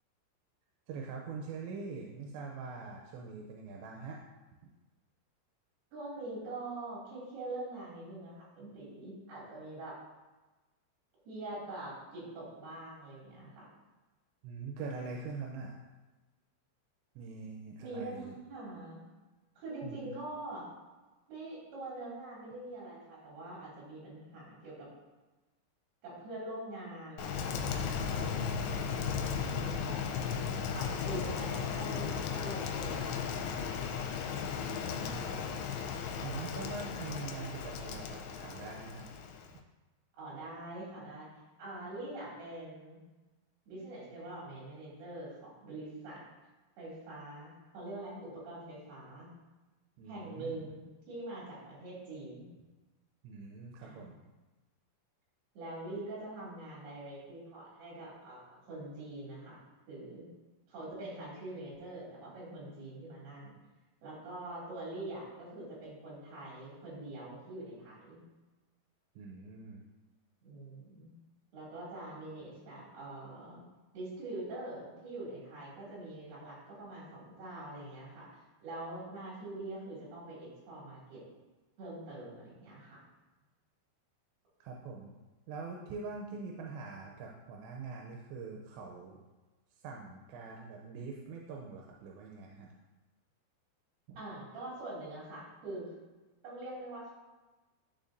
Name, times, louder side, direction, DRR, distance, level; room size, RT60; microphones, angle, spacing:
voice 1, 0.9-4.2 14.4-15.7 17.2-18.3 19.8-20.1 34.6-35.5 36.2-39.1 50.0-50.6 53.2-54.2 69.2-69.8 84.6-85.1 85.5-89.2 89.8-92.7 94.1-94.2, right 4 dB, 85° right, 0 dB, 2.9 m, -43 dB
voice 2, 5.9-10.0 11.2-13.7 17.8-19.0 19.6-20.7 21.3-24.9 26.0-29.2 29.5-30.0 30.7-33.8 34.2-34.6 40.2-41.3 41.6-43.0 43.7-46.2 46.8-49.3 50.1-50.8 51.1-52.5 53.8-54.1 55.5-59.6 59.9-60.3 60.7-63.5 64.0-68.2 70.4-71.1 71.5-73.6 73.9-81.2 81.8-83.0 94.2-95.9 96.4-97.1, right 2 dB, 65° right, -6 dB, 4.2 m, -44 dB
Rain, 27.2-39.6, left 6 dB, 85° left, 2.6 m, -36 dB
12.5 x 4.4 x 2.6 m, 1.2 s
omnidirectional pair, 5.1 m